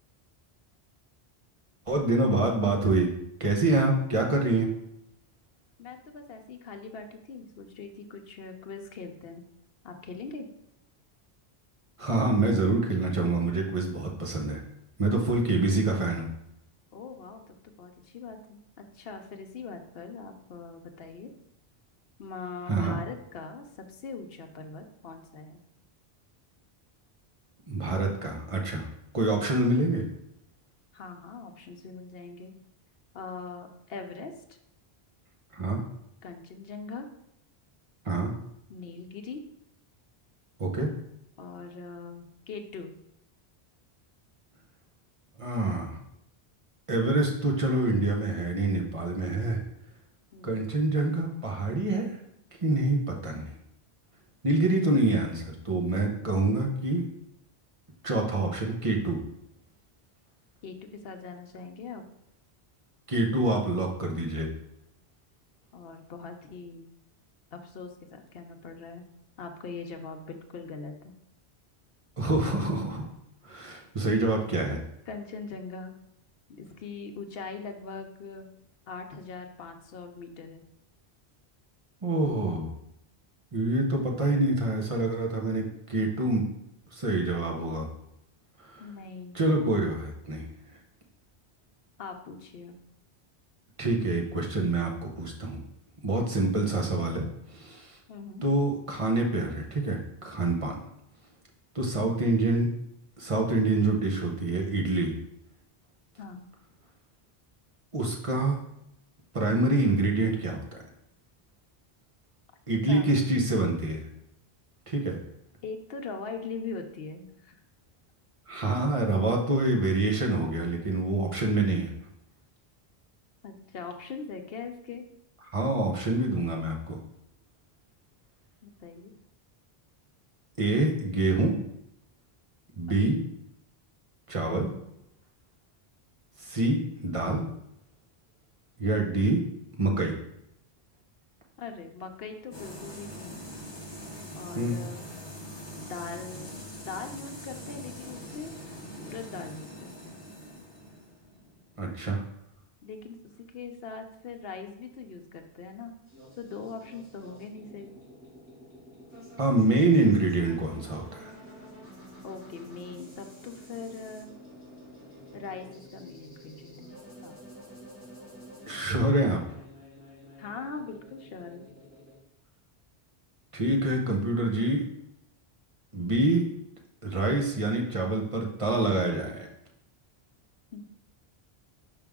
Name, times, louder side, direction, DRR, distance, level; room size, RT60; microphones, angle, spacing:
voice 1, 1.9-3.1 3.4-4.7 12.0-14.6 15.0-16.3 22.7-23.0 27.7-28.9 29.1-30.1 35.5-35.8 38.0-38.3 40.6-40.9 45.4-46.0 46.9-49.6 50.4-52.2 52.6-53.5 54.4-57.0 58.0-59.2 63.1-64.5 72.2-73.1 73.4-74.8 82.0-82.7 83.5-86.5 86.9-87.9 88.6-88.8 89.3-90.4 93.8-95.6 96.0-97.2 97.5-98.0 98.4-100.8 101.7-102.7 103.2-105.1 107.9-108.6 109.3-110.8 112.7-114.1 114.9-115.2 118.5-121.9 125.5-127.0 130.6-131.6 132.8-133.2 134.3-134.7 136.4-137.4 138.8-139.4 139.8-140.2 144.5-144.8 151.8-152.2 159.4-161.3 168.7-169.4 173.5-174.9 175.9-176.5 177.0-179.5, right 2 dB, 35° right, 0 dB, 0.9 m, -26 dB
voice 2, 5.8-9.4 9.8-10.5 16.9-18.6 18.9-21.3 22.2-25.6 30.9-32.5 33.1-34.6 36.2-37.1 38.7-39.4 41.4-43.0 50.3-50.7 60.6-62.0 65.7-66.9 67.5-69.0 69.4-71.1 75.1-75.9 76.6-78.5 78.9-80.6 88.8-89.4 92.0-92.8 98.1-98.4 106.2-106.5 112.9-113.1 115.6-117.6 123.4-125.1 128.6-129.1 132.9-133.0 141.6-143.4 144.3-145.0 145.8-148.5 149.0-150.2 152.8-153.2 153.5-155.9 156.4-157.9 162.2-164.3 165.3-165.7 165.9-166.9 167.2-167.4 170.4-171.7 180.7-180.8, left 4 dB, 65° left, 5 dB, 0.9 m, -41 dB
sound 1, 142.5-152.1, equal, 25° left, 0.9 m, -43 dB
sound 2, 156.1-172.2, equal, 10° right, 2.4 m, -49 dB
5.3 x 4.9 x 3.5 m, 0.79 s
omnidirectional pair, 1.1 m